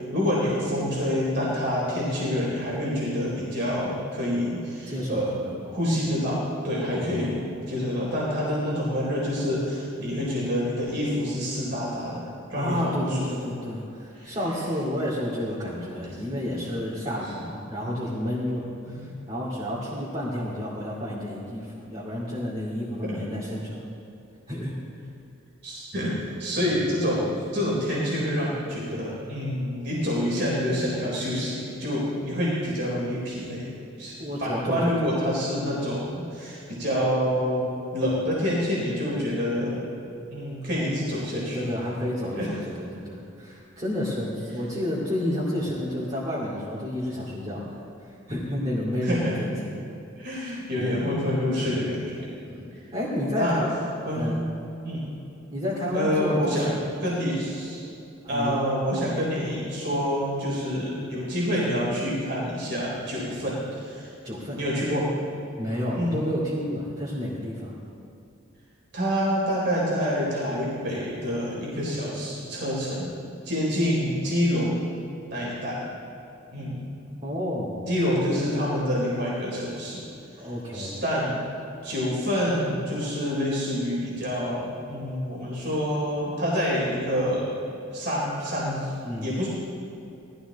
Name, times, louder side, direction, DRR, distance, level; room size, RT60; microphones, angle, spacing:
voice 1, 0.1-5.3 5.6-7.4 7.7-12.2 12.5-13.3 14.1-14.4 17.2-17.3 18.8-19.1 23.0-23.2 25.6-33.7 34.0-39.8 40.3-41.6 42.3-42.5 49.0-49.3 50.2-52.3 52.7-52.8 53.3-53.6 54.0-54.5 54.8-55.0 55.9-56.7 57.0-57.9 58.3-64.1 64.6-65.1 65.9-66.1 68.9-73.1 73.4-74.8 75.3-75.8 76.5-76.8 77.9-80.0 80.4-81.3 81.8-87.5 87.9-88.9 89.2-89.5, equal, 60° right, -6 dB, 4.2 m, -27 dB
voice 2, 4.8-5.5 7.0-7.4 12.5-23.9 24.5-24.8 25.9-26.2 26.7-26.9 34.2-34.9 40.8-40.9 41.5-47.7 48.0-49.7 50.4-51.1 51.6-51.9 52.4-53.7 54.1-54.4 55.5-56.8 58.2-58.6 64.2-64.6 65.6-67.8 77.2-77.9 80.4-81.0 89.0-89.3, left 1 dB, 30° right, -7 dB, 2.4 m, -31 dB
19.0 x 14.0 x 4.1 m, 2.7 s
head